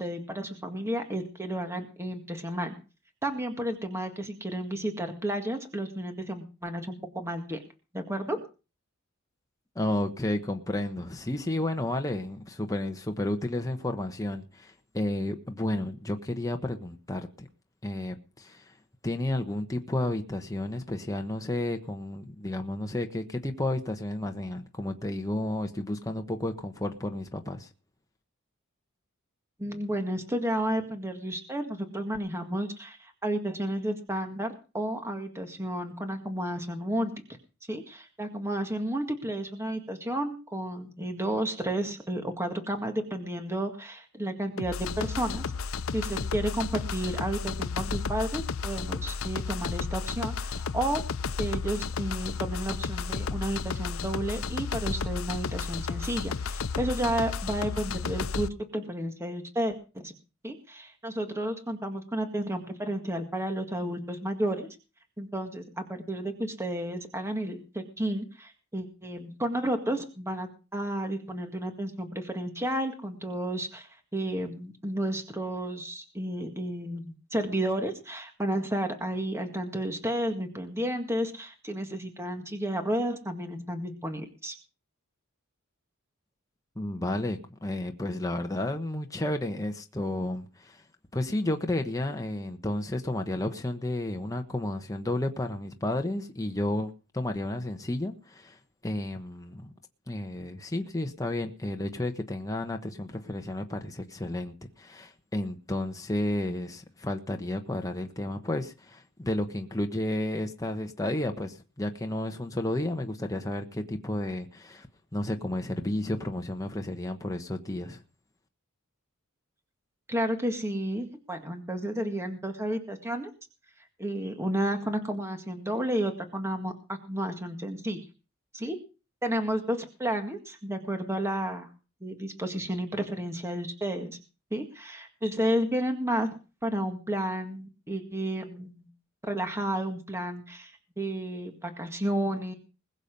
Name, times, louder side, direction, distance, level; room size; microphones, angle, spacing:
voice 1, 0.0-2.8 3.2-7.6 7.9-8.4 29.6-37.1 37.7-45.4 45.9-51.0 51.4-60.1 60.4-64.7 65.2-73.9 74.1-84.6 120.1-123.3 124.0-128.0 128.5-128.8 129.2-131.7 132.0-134.2 134.5-136.3 136.6-138.9 139.2-142.5, right 1 dB, 15° right, 1.9 m, -32 dB
voice 2, 9.7-17.5 17.8-18.7 19.0-27.7 86.8-90.8 91.1-98.6 98.8-99.7 100.1-114.9 115.1-118.0, left 1 dB, 15° left, 1.1 m, -32 dB
sound 1, 44.6-58.5, left 5 dB, 75° left, 0.7 m, -33 dB
21.0 x 7.1 x 5.3 m
head